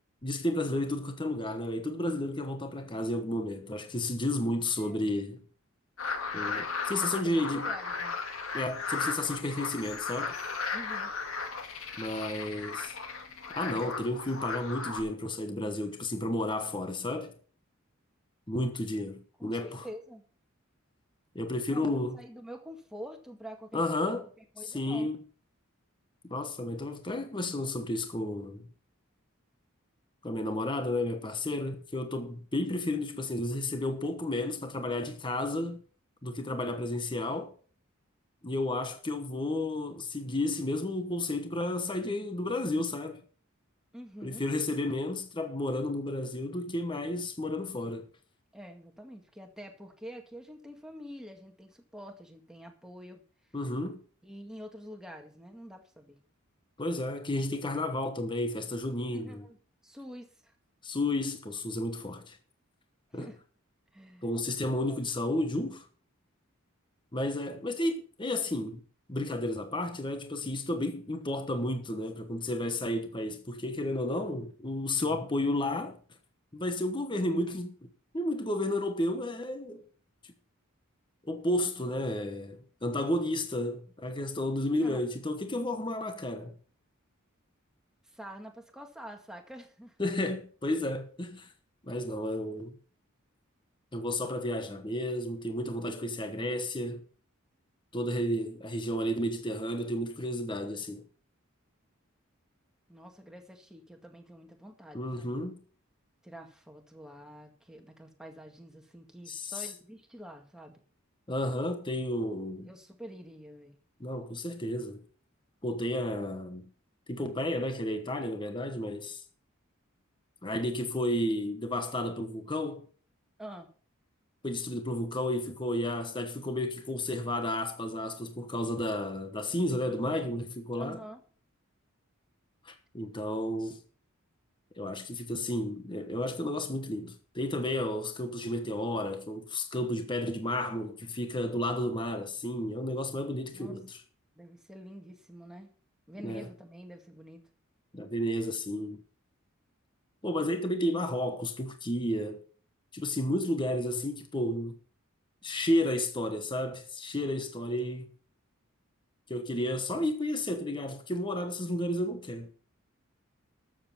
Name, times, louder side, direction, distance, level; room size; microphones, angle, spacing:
voice 1, 0.2-5.4 6.3-7.7 8.5-10.4 12.0-12.9 13.5-17.3 18.5-19.9 21.3-22.2 23.7-24.3 24.6-25.2 26.2-28.7 30.2-35.8 36.2-37.5 38.4-43.2 44.2-48.1 53.5-54.0 56.8-59.4 60.8-62.4 63.1-63.3 64.2-65.9 67.1-68.8 69.1-76.0 76.5-77.9 78.1-79.8 81.2-86.5 90.0-91.5 91.8-92.8 93.9-97.0 97.9-101.0 104.9-105.6 109.3-109.7 111.3-112.7 114.0-115.0 115.6-116.7 117.1-119.2 120.4-122.8 124.4-131.0 132.6-133.8 134.8-144.0 146.2-146.5 147.9-149.0 150.2-152.4 152.9-154.8 155.4-158.1 159.3-162.5, left 1 dB, 25° left, 1.2 m, -32 dB
voice 2, 4.8-5.1 7.0-7.4 7.6-8.2 10.7-11.1 19.4-20.2 21.7-23.8 24.2-25.1 43.9-44.4 48.5-53.2 54.2-56.2 59.1-59.6 59.8-60.5 63.1-63.4 63.9-64.3 64.8-65.0 84.8-85.0 88.0-90.0 102.9-105.4 106.2-110.8 112.7-113.8 123.4-123.7 130.8-131.2 143.5-143.8 144.4-145.7 146.1-147.4, equal, 5° right, 1.9 m, -47 dB
sound 1, 6.0-15.0, left 4 dB, 75° left, 2.1 m, -36 dB
13.0 x 7.6 x 5.8 m
head